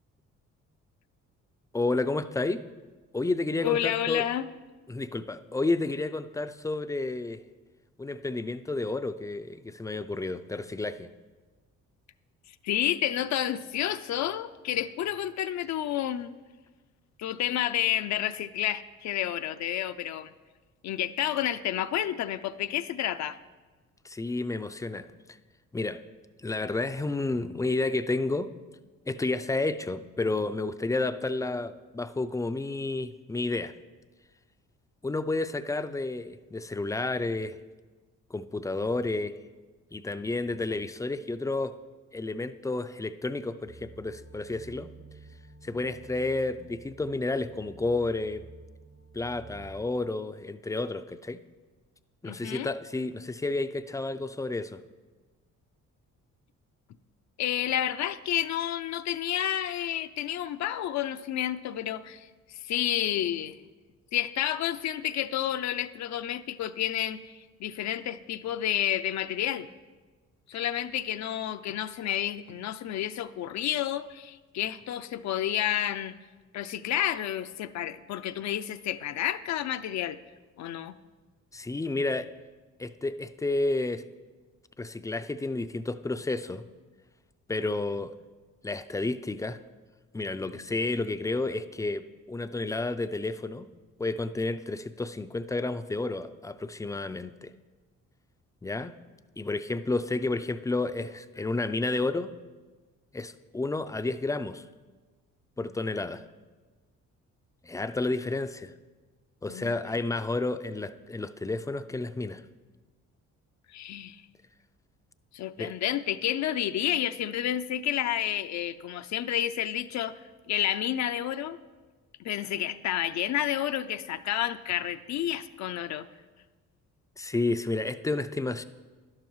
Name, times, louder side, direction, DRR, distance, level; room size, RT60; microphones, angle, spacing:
voice 1, 1.7-2.6 3.1-4.3 4.9-7.4 8.0-11.1 24.0-25.1 25.7-26.0 26.4-28.5 29.1-33.7 35.0-37.6 38.3-39.4 39.9-41.7 42.1-44.9 45.6-48.5 49.1-51.4 52.2-54.8 81.5-82.3 82.8-84.0 84.8-86.6 87.5-88.1 88.6-89.6 90.1-93.7 94.0-97.5 98.6-98.9 99.4-102.4 103.1-104.6 105.6-106.2 107.6-108.7 109.4-112.4 115.6-115.7 127.2-128.6, left 2 dB, 10° left, 11 dB, 0.3 m, -31 dB
voice 2, 3.6-4.5 12.6-16.3 17.2-20.3 20.8-23.4 52.2-52.7 57.4-63.6 64.1-69.7 70.5-76.2 76.5-80.2 80.6-81.0 109.5-109.8 113.7-114.2 115.3-120.2 120.5-121.6 122.2-126.1, left 11 dB, 65° left, 11 dB, 0.5 m, -30 dB
sound 1, 43.6-49.8, right 4 dB, 30° right, 0.7 m, -50 dB
12.0 x 11.0 x 3.1 m, 1.3 s
cardioid pair, 90°, 30 cm